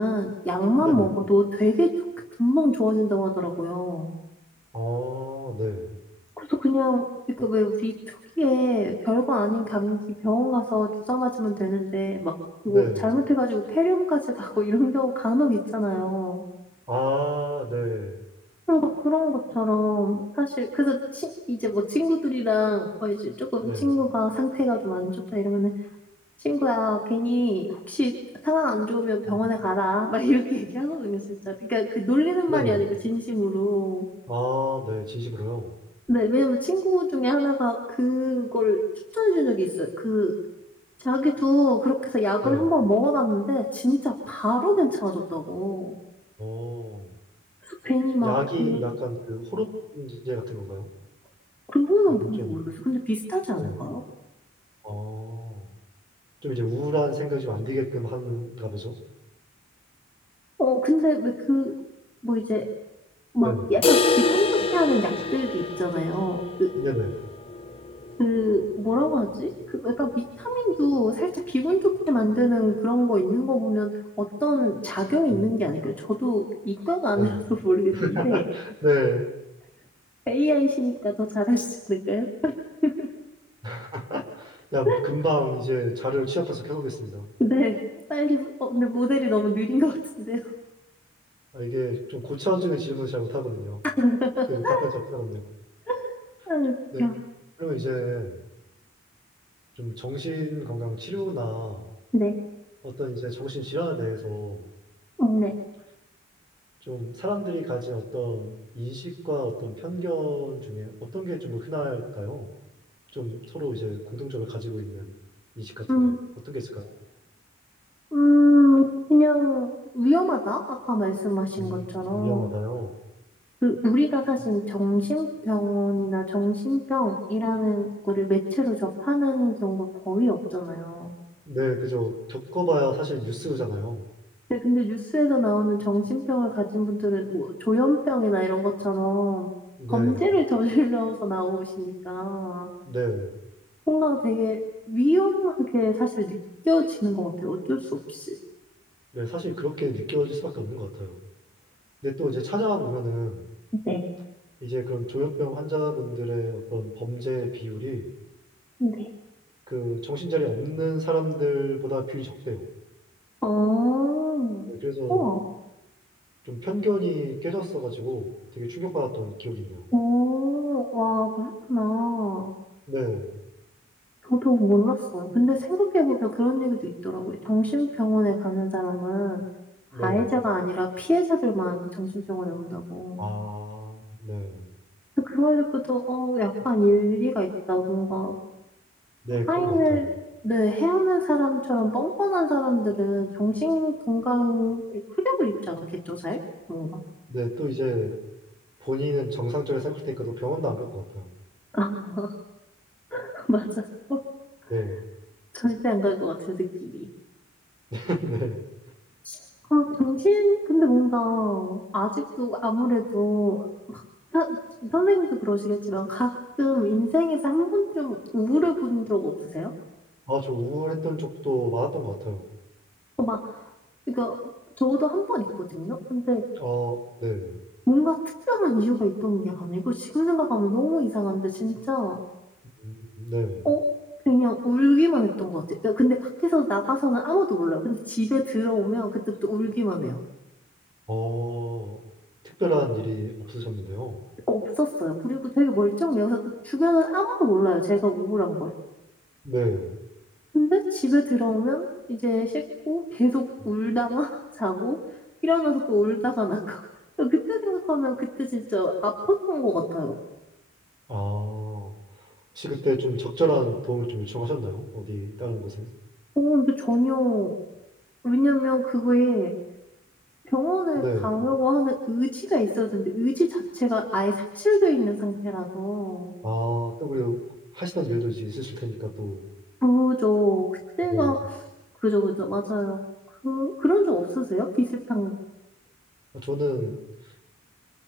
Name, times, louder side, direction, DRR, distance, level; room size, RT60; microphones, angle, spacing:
voice 1, 0.0-1.9 2.4-4.1 6.4-7.1 7.4-12.3 12.6-16.4 18.7-25.7 26.4-28.1 28.4-34.1 36.1-38.8 39.1-40.3 41.0-46.0 47.8-48.3 48.6-48.8 51.7-54.0 60.6-61.8 62.2-62.6 63.3-66.7 68.2-78.4 80.3-82.5 82.8-83.1 84.9-85.0 87.4-87.8 88.1-90.4 94.0-94.8 95.9-96.1 96.5-97.2 102.1-102.4 105.2-105.5 115.9-116.2 118.1-119.7 119.9-122.4 123.6-131.1 134.5-139.5 139.9-142.7 143.9-144.6 144.9-146.4 146.6-148.3 153.9-154.0 158.8-159.1 163.4-164.7 165.1-165.4 169.9-172.5 174.2-179.5 180.0-183.2 185.2-188.4 189.5-190.1 190.4-196.4 196.7-197.0 201.7-202.3 203.1-203.8 204.1-204.2 205.5-207.1 209.3-209.4 209.7-212.1 212.4-214.0 214.3-214.6 214.8-216.3 216.6-219.7 223.2-223.4 224.1-224.4 224.8-226.4 227.9-228.2 228.5-232.2 233.7-233.8 234.3-240.2 244.5-248.7 250.5-255.0 255.4-256.8 257.2-260.2 266.4-267.6 268.2-269.5 270.5-276.3 279.8-280.7 281.0-281.4 282.0-283.0 283.4-285.3, left 1 dB, 10° left, -1 dB, 3.5 m, -24 dB
voice 2, 4.7-6.0 12.7-13.0 16.9-18.2 23.6-23.8 29.3-29.4 32.5-32.8 34.3-35.7 42.4-42.7 46.4-47.1 48.2-49.6 49.9-50.9 52.2-52.6 53.6-53.8 54.8-55.7 56.4-59.0 63.4-63.7 66.8-67.1 75.3-75.5 77.2-77.3 77.9-79.2 83.6-87.3 91.5-93.8 94.5-95.4 96.9-97.1 97.6-98.4 99.8-101.9 102.8-104.7 106.9-112.5 113.1-115.2 115.6-116.1 116.5-117.0 121.6-122.9 131.5-134.0 139.8-140.2 142.9-143.3 149.1-151.2 152.0-153.5 154.6-158.1 159.7-162.7 164.7-165.3 166.4-169.9 172.9-173.3 179.9-180.3 183.2-184.7 189.2-190.1 197.3-198.2 198.8-201.3 204.7-205.0 207.9-208.6 220.3-222.5 226.6-227.6 232.8-233.7 241.1-242.0 242.6-244.2 249.4-250.0 261.1-261.9 262.6-265.9 271.0-271.3 276.4-277.4 277.7-279.5 281.1-281.3 286.3-287.0, equal, 25° right, 3 dB, 5.5 m, -29 dB
sound 1, 63.8-69.6 69.9-70.0 70.4-70.5 71.0-71.1 72.0-72.1, left 4 dB, 30° left, 1.0 m, -27 dB
29.5 x 28.0 x 7.1 m, 0.88 s
head